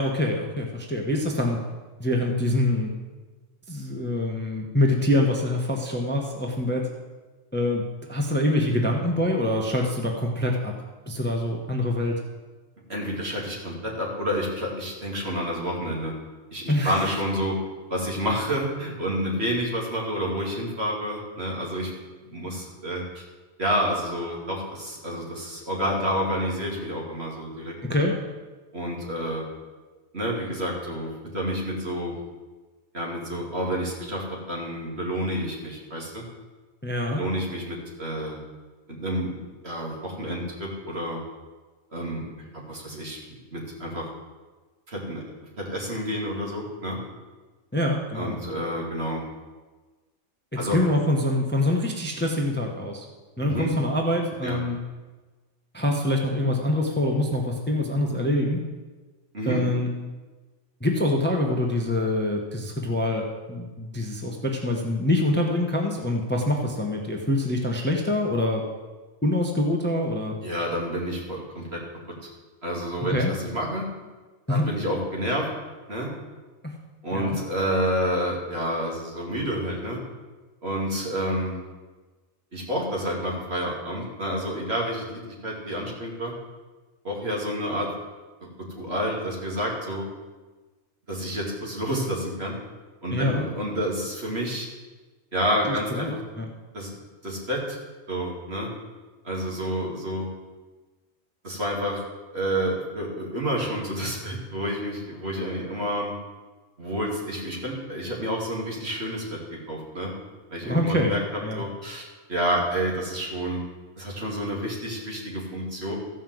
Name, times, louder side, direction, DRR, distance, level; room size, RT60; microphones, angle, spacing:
voice 1, 0.0-1.6 2.0-2.9 3.7-6.9 7.5-10.7 11.1-12.2 16.7-17.0 27.8-28.2 36.8-37.2 47.7-48.4 50.5-53.1 53.4-54.8 55.7-58.6 59.4-59.9 60.8-68.6 69.2-70.4 73.1-73.3 74.5-74.7 76.6-76.7 77.1-77.4 93.1-93.4 95.6-96.1 96.4-96.5 110.6-111.1 111.4-111.6, left 1 dB, 10° left, 1 dB, 1.0 m, -25 dB
voice 2, 12.9-16.1 16.5-17.6 17.9-21.9 22.2-23.2 23.6-28.0 28.7-29.5 30.1-32.2 32.9-36.2 37.1-38.4 38.9-41.2 41.9-42.2 42.5-43.2 43.5-44.1 44.9-45.2 45.6-47.0 48.1-49.2 50.6-50.8 53.4-53.7 54.4-54.6 59.3-59.6 70.4-71.8 72.1-72.2 72.6-73.9 74.5-75.5 75.9-76.1 77.0-80.0 80.6-81.6 82.5-86.3 87.0-87.9 88.4-90.1 91.1-92.6 93.0-94.7 95.3-96.2 96.7-97.0 97.2-97.8 98.1-98.7 99.2-100.3 101.4-102.0 102.3-106.2 106.8-110.1 110.5-113.6 114.0-115.9, equal, 50° right, -3 dB, 2.8 m, -29 dB
14.0 x 5.6 x 7.7 m, 1.3 s
omnidirectional pair, 1.4 m